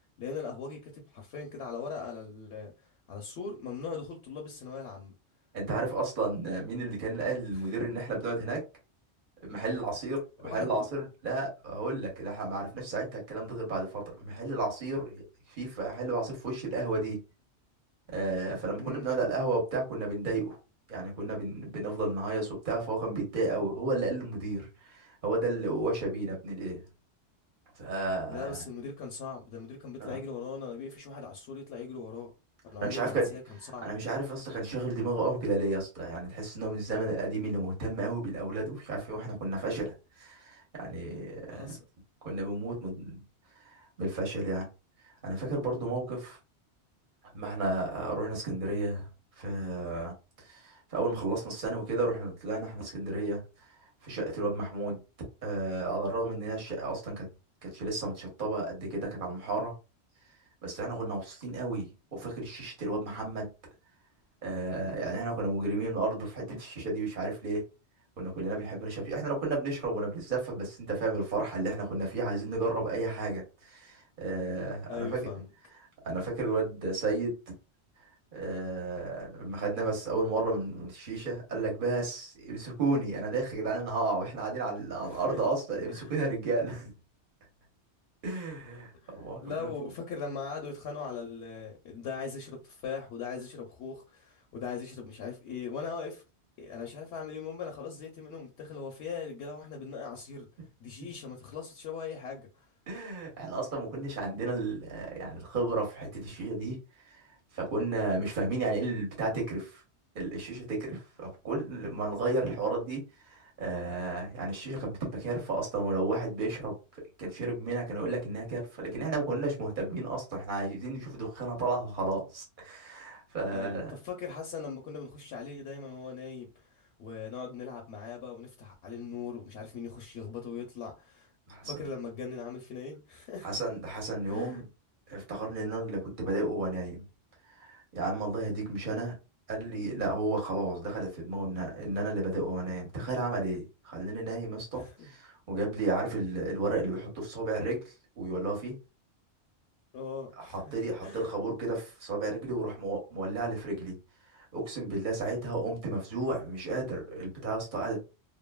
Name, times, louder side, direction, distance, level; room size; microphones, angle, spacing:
voice 1, 0.2-5.1 7.5-7.7 9.7-9.8 10.4-10.9 18.8-19.1 28.3-32.3 32.7-33.9 41.5-41.8 74.9-75.5 85.0-85.4 85.9-86.1 89.0-96.2 96.6-100.5 100.8-102.7 123.5-131.3 131.6-133.5 134.3-134.6 144.7-145.1 149.9-150.7 151.0-151.3, left 5 dB, 75° left, 0.9 m, -40 dB
voice 2, 5.5-8.6 9.4-17.2 18.1-20.6 20.9-26.8 27.8-28.6 30.0-30.2 32.8-33.3 33.8-41.7 42.2-43.2 43.7-44.7 45.2-46.4 47.3-49.1 49.4-50.1 50.5-53.4 54.0-55.0 55.4-57.3 57.6-59.7 60.6-63.5 64.4-67.6 68.2-75.3 76.0-77.5 78.3-86.9 88.2-89.7 102.9-106.8 107.1-107.2 107.5-109.8 110.1-116.7 117.2-123.9 131.5-131.7 133.4-134.7 135.1-137.0 137.6-139.1 139.5-147.8 148.2-148.7 150.5-154.0 154.3-158.0, right 2 dB, 50° right, 1.2 m, -32 dB
2.7 x 2.5 x 2.2 m
omnidirectional pair, 1.1 m